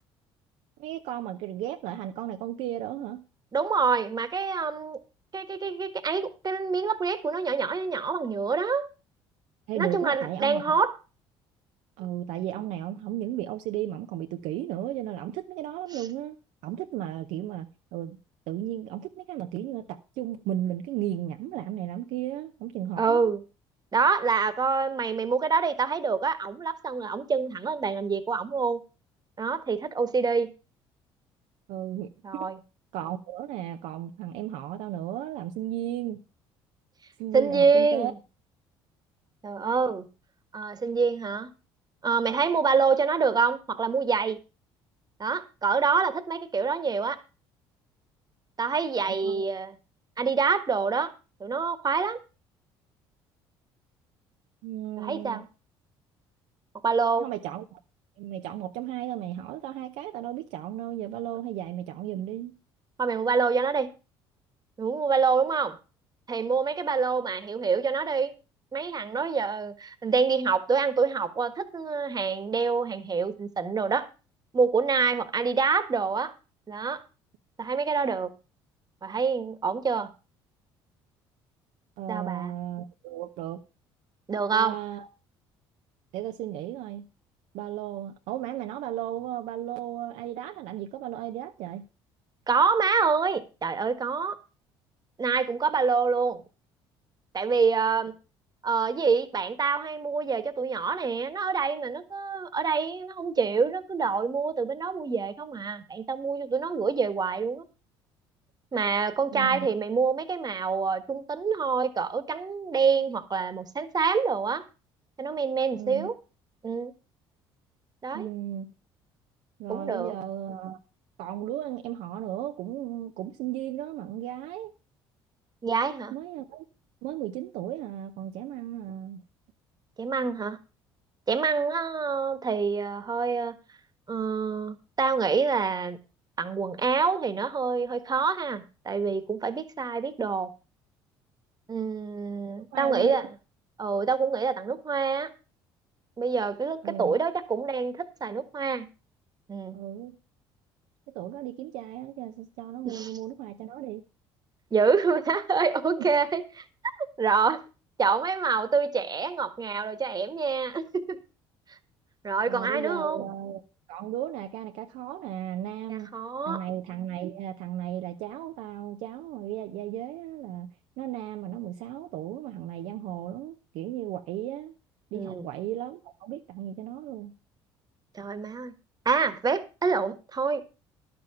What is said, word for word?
Mấy cái con mà k ghép lại thành con này con kia đó hả? Đúng rồi, mà cái um, cái cái cái cái cái ấy cái miếng lót ghép của nó nhỏ nhỏ nhỏ nhỏ bằng nhựa đó. Ê, Nói chung là đang hot. Ừ, tại vì ông này ông không những bị ô xê đê mà ông còn bị tự kỷ nữa, cho nên là ông thích mấy cái đó lắm luôn á. Ông thích mà kiểu mà ừ, tự nhiên ông thích mấy cái mà kiểu như là tập trung mình mình cái nghiền ngẫm làm này làm kia á, ông chừng hỏi. Ừ, đó là coi mày mày mua cái đó đi, tao thấy được á. Ổng lắp xong là ổng chân thẳng lên bàn làm việc của ổng luôn. Đó thì thích ô xê đê. Ừ. Rồi còn nữa nè, còn thằng em họ tao nữa, làm sinh viên sinh sinh viên trời ơi. À, sinh viên hả? À, mày thấy mua ba lô cho nó được không, hoặc là mua giày đó, cỡ đó là thích mấy cái kiểu đó nhiều á. Tao thấy giày Adidas đồ đó tụi nó khoái lắm. Tao thấy sao? Hoặc ba lô. Mày chọn mày chọn một trong hai thôi, mày hỏi tao hai cái tao đâu biết chọn đâu, giờ ba lô hay giày mày chọn giùm đi. Thôi mày mua ba lô cho nó đi. Mày muốn mua ba lô đúng không? Thì mua mấy cái ba lô mà hiệu hiệu cho nó đi. Mấy thằng đó giờ đang đi học, tuổi ăn tuổi học, thích hàng đeo hàng hiệu xịn xịn đồ đó, mua của Nike hoặc Adidas đồ á. Đó, tao thấy mấy cái đó được. Và thấy ổn chưa? Sao bà? Được, được. Được không? À, để tao suy nghĩ thôi. Ba lô. Ủa mày mày nói ba lô ba lô Adidas là làm gì có ba lô Adidas vậy? Có má ơi, trời ơi có. Nike cũng có ba lô luôn. Tại vì uh, uh, gì bạn tao hay mua về cho tụi nhỏ nè, nó ở đây mà nó có ở đây nó không chịu, nó cứ đòi mua từ bên đó mua về không à. Bạn tao mua cho tụi nó gửi về hoài luôn á. Mà con trai ừ. thì mày mua mấy cái màu trung tính thôi, cỡ trắng đen hoặc là một xám xám đồ á, cho nó men men một ừ. xíu. Ừ. Đấy. Ừ. Rồi, cũng được. Giờ còn đứa em họ nữa cũng cũng sinh viên đó mà con gái. Gái hả? Mới mới mười chín tuổi à, còn trẻ măng à. Trẻ măng hả? Trẻ măng thì hơi uh, tao nghĩ là tặng quần áo thì nó hơi hơi khó ha, tại vì cũng phải biết size biết đồ. Uhm, tao nghĩ là ừ tao cũng nghĩ là tặng nước hoa á. Bây giờ cái cái ừ. tuổi đó chắc cũng đang thích xài nước hoa. Ừ. Ừ. Cái tuổi đó đi kiếm trai á, cho, cho nó mua mua nước hoa cho nó đi. Dữ má ơi, ok. Rồi chọn mấy màu tươi trẻ ngọt ngào rồi cho em nha. Rồi còn rồi, ai nữa không? Còn đứa nè, ca này ca khó nè, nam. Ca khó. Thằng này thằng này thằng này là cháu tao, cháu gia, gia giới là nó nam mà nó mười sáu tuổi, mà thằng này giang hồ lắm, kiểu như quậy á, đi ừ. học quậy lắm, không biết tặng gì cho nó luôn. Trời má ơi. À vest ấy lộn thôi.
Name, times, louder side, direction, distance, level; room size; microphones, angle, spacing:
voice 1, 0.8-3.2 9.7-10.6 12.0-16.4 16.6-17.7 17.9-18.2 18.5-23.3 31.7-32.1 32.9-36.2 37.2-38.1 49.2-49.5 54.6-55.4 57.2-57.8 58.2-62.5 82.0-83.6 84.5-85.1 86.1-87.0 87.5-91.8 109.3-109.7 115.7-116.1 118.1-118.7 119.6-120.8 121.2-124.7 126.1-126.6 127.0-129.2 142.6-143.3 146.8-147.2 149.7-150.2 151.1-154.0 156.0-156.1 162.5-163.6 163.9-166.1 166.5-174.7 175.1-177.3, right 12 dB, 65° right, 0.8 m, -35 dB
voice 2, 3.5-5.0 5.3-8.9 9.7-11.0 15.9-16.0 23.0-23.4 23.9-28.8 29.4-30.5 32.2-32.6 37.3-38.1 39.4-40.1 40.5-41.5 42.0-44.4 45.2-47.2 48.6-49.8 50.2-51.1 51.4-52.2 55.0-55.5 56.8-57.3 63.0-63.9 64.8-65.8 66.3-68.3 68.7-74.1 74.5-76.3 76.7-77.0 77.6-78.3 79.0-80.1 82.1-82.5 84.3-84.8 92.5-94.4 95.2-96.4 97.3-98.1 98.6-107.6 108.7-114.6 115.2-116.1 116.6-116.9 118.0-118.3 119.7-120.1 125.6-126.1 130.0-130.6 131.3-133.6 134.1-136.0 136.4-140.5 141.7-143.3 143.8-145.3 146.2-148.9 149.5-149.7 152.8-153.1 154.7-156.6 157.2-157.6 158.0-161.2 162.2-163.2 165.9-166.6 175.1-175.5 178.1-178.7 179.0-180.6, right 5 dB, 30° right, 1.5 m, -26 dB
11.5 x 7.0 x 5.7 m
hypercardioid pair, 60°, 13 cm